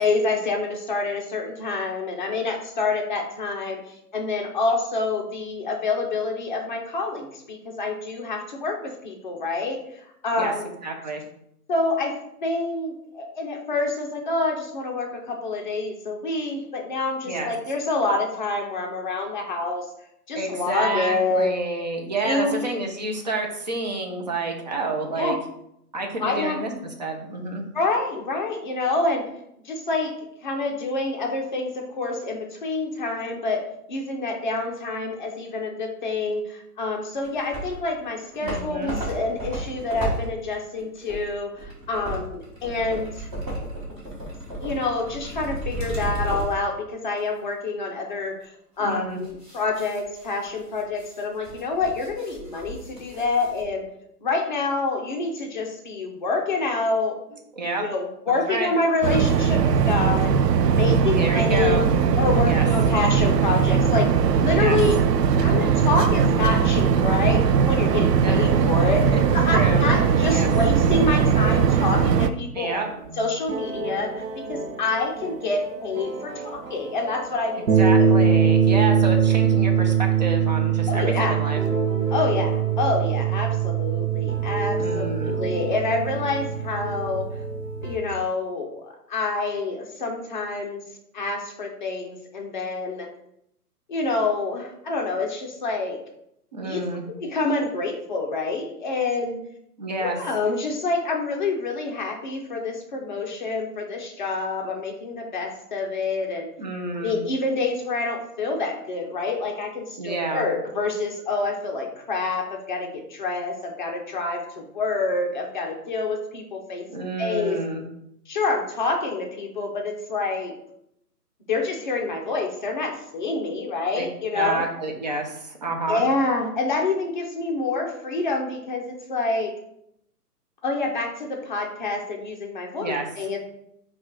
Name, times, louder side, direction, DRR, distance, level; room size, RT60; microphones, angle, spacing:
voice 1, 0.0-3.8 4.1-9.8 10.2-10.7 11.7-19.8 20.3-21.5 22.2-22.6 25.2-25.3 26.2-26.6 27.7-29.2 29.6-30.1 30.4-43.3 44.6-48.4 48.8-53.9 54.2-57.2 57.8-60.3 60.6-61.8 62.2-64.1 64.3-65.0 65.4-72.8 73.2-74.2 74.5-78.1 80.9-81.4 82.1-87.3 87.8-90.8 91.1-93.1 93.9-96.0 96.6-96.8 97.2-99.4 100.0-106.5 107.0-116.8 117.2-117.6 118.3-120.5 121.5-124.6 125.9-129.5 130.6-133.4, left 3 dB, 30° left, 1 dB, 0.6 m, -27 dB
voice 2, 10.8-11.2 17.2-17.5 20.3-25.3 25.9-26.7 27.0-27.6 38.4-38.9 48.8-49.2 57.6-57.9 58.3-58.7 61.1-61.9 62.4-62.6 64.6-64.8 68.2-68.6 69.1-69.2 69.5-69.9 70.3-70.5 72.5-72.9 77.6-81.6 84.8-85.3 96.5-97.1 99.8-100.2 106.6-107.2 110.0-110.5 116.9-117.8 124.0-124.1 124.3-126.0 132.8-133.1, right 2 dB, 30° right, 2 dB, 0.5 m, -29 dB
sound 1, 37.2-37.9 38.2-46.6 47.2-47.3 48.8-53.6, right 1 dB, 15° right, 1.2 m, -34 dB
sound 2, 59.0-72.3, right 6 dB, 80° right, 0.5 m, -20 dB
sound 3, 73.1-88.0, right 7 dB, 55° right, 0.8 m, -23 dB
4.9 x 2.4 x 3.7 m, 0.76 s
hypercardioid pair, 145°, 48 cm